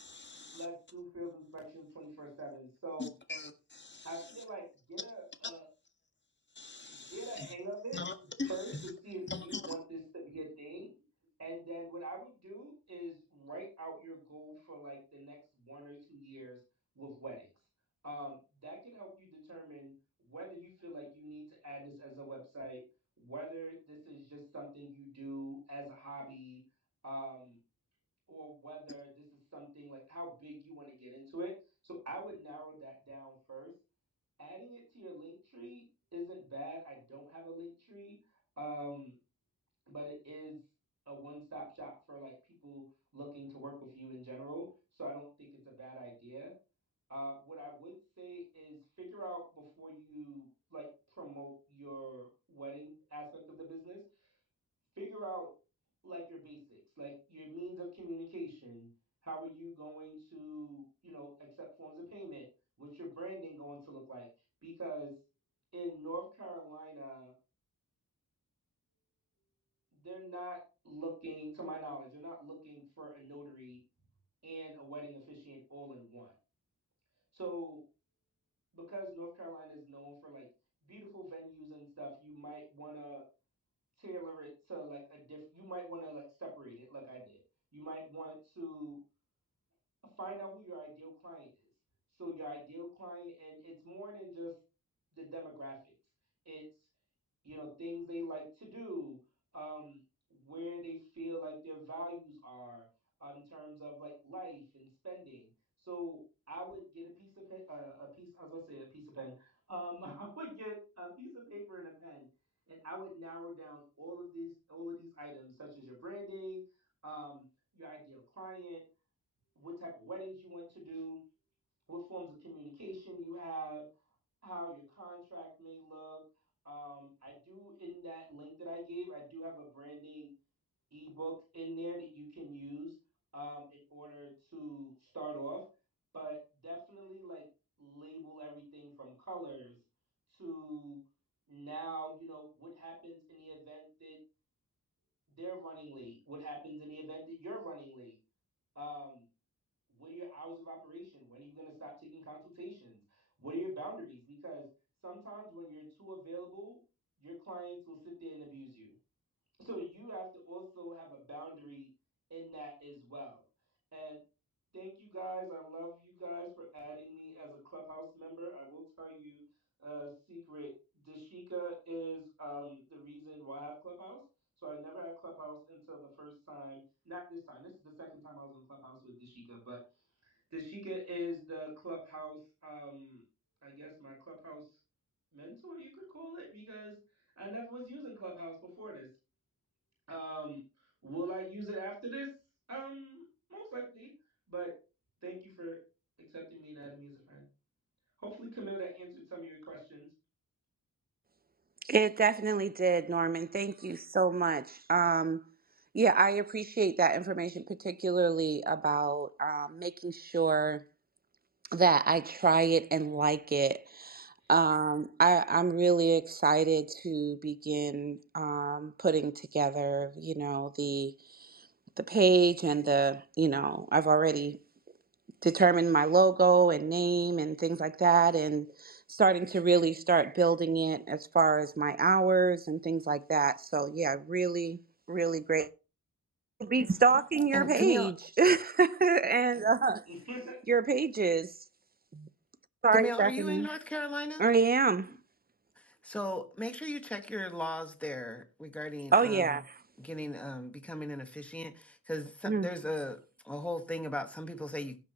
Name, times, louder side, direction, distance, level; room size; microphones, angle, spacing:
voice 1, 0.0-0.6 3.0-4.1 6.6-7.5 7.9-8.8 9.3-9.7, left 3 dB, 30° left, 1.7 m, -42 dB
voice 2, 0.5-3.1 4.0-5.6 6.9-8.0 8.4-10.9 11.4-16.6 17.0-17.5 18.0-19.9 20.2-22.8 23.2-26.6 27.0-27.6 28.3-29.3 29.5-31.5 31.8-33.7 34.4-35.8 36.1-38.2 38.6-39.2 39.9-40.6 41.1-42.3 42.6-42.8 43.1-44.7 44.9-46.5 47.1-50.9 51.2-54.0 55.0-55.5 56.0-58.9 59.2-62.4 62.8-64.3 64.6-65.1 65.7-67.3 69.9-70.6 70.8-73.8 74.4-76.3 77.3-77.8 78.7-80.4 80.9-83.2 84.0-87.4 87.7-89.0 90.2-91.5 92.2-94.5 95.1-95.8 96.5-96.6 97.4-99.2 99.5-100.0 100.3-102.8 103.2-105.5 105.8-106.2 106.5-112.3 112.7-116.6 117.0-117.5 117.7-118.8 119.6-121.2 121.9-123.8 124.4-126.2 126.6-130.3 130.9-132.9 133.3-135.6 136.1-136.4 136.6-137.4 137.8-139.8 140.3-141.0 141.5-144.2 145.4-148.1 148.8-149.2 150.0-154.6 155.0-156.8 157.2-158.9 159.6-161.9 162.3-163.4 163.9-164.2 164.7-169.4 169.8-170.7 171.0-174.2 174.6-176.8 177.1-179.8 180.2-183.2 183.6-184.6 185.3-187.0 187.4-189.1 190.1-190.6 191.0-192.3 192.7-194.1 194.5-194.7 195.2-195.8 196.3-197.5 198.2-200.1 203.7-204.0 214.4-214.5 240.1-240.6, right 1 dB, 50° right, 5.4 m, -45 dB
voice 3, 201.8-205.4 205.9-210.8 211.7-221.1 222.0-224.6 225.4-234.8 235.1-235.7 236.6-240.0 240.7-241.5 242.1-242.3 242.8-243.7 244.4-245.1 249.1-249.6 252.5-252.7, right 4 dB, 25° right, 0.6 m, -27 dB
voice 4, 237.5-238.1 242.9-244.5 245.8-249.6 250.0-253.2 253.4-255.0, left 1 dB, 5° left, 1.6 m, -37 dB
17.0 x 7.6 x 3.1 m
wide cardioid pair, 95°, 34 cm